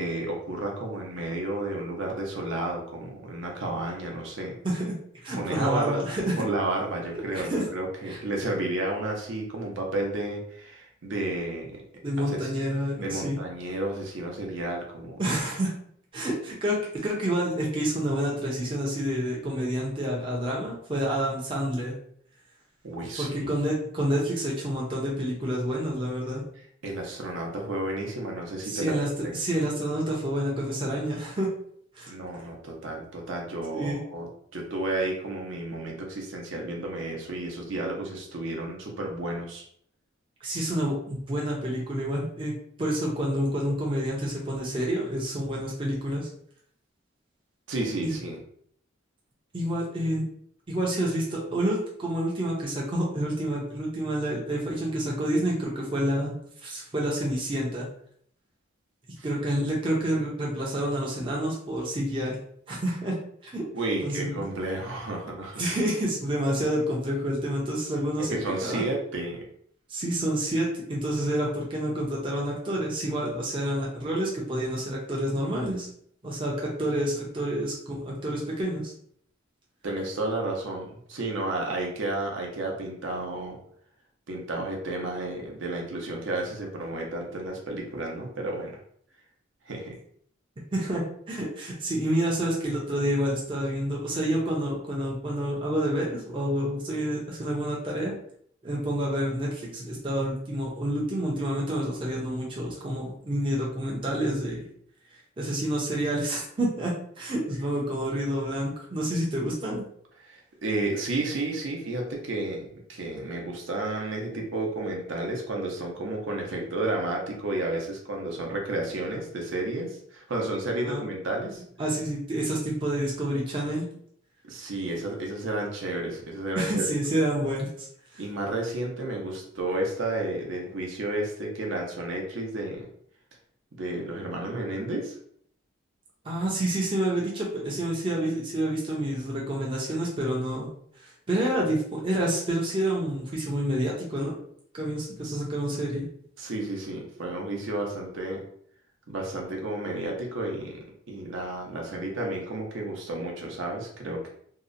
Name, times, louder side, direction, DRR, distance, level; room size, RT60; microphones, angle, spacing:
voice 1, 0.0-4.5 5.3-6.0 6.4-11.8 12.3-12.5 13.0-15.2 22.8-23.5 26.8-29.3 32.1-39.6 47.7-48.4 59.2-59.3 63.7-65.6 68.2-69.4 79.8-83.6 84.3-88.8 89.7-90.0 110.3-121.6 124.4-126.9 128.2-132.9 133.8-135.1 145.2-145.4 146.4-148.4 149.1-150.8 151.1-154.3, right 2 dB, 65° right, 0 dB, 0.6 m, -32 dB
voice 2, 4.6-6.4 7.3-7.7 8.1-8.2 12.0-13.4 15.2-15.7 16.1-21.9 23.0-26.4 28.6-31.5 31.9-32.1 33.7-34.0 40.4-42.5 42.8-46.3 48.0-48.1 49.5-50.3 50.7-56.4 56.6-57.9 59.2-62.4 62.7-63.1 63.4-63.6 64.0-64.4 65.6-68.4 68.6-68.8 69.9-75.9 76.2-78.9 90.7-98.1 98.6-104.6 105.4-109.8 120.8-121.0 121.8-123.9 126.6-128.2 136.2-140.7 141.0-144.4 144.7-146.1, right 1 dB, 25° right, -4 dB, 0.4 m, -28 dB
2.7 x 2.0 x 2.5 m, 0.64 s
head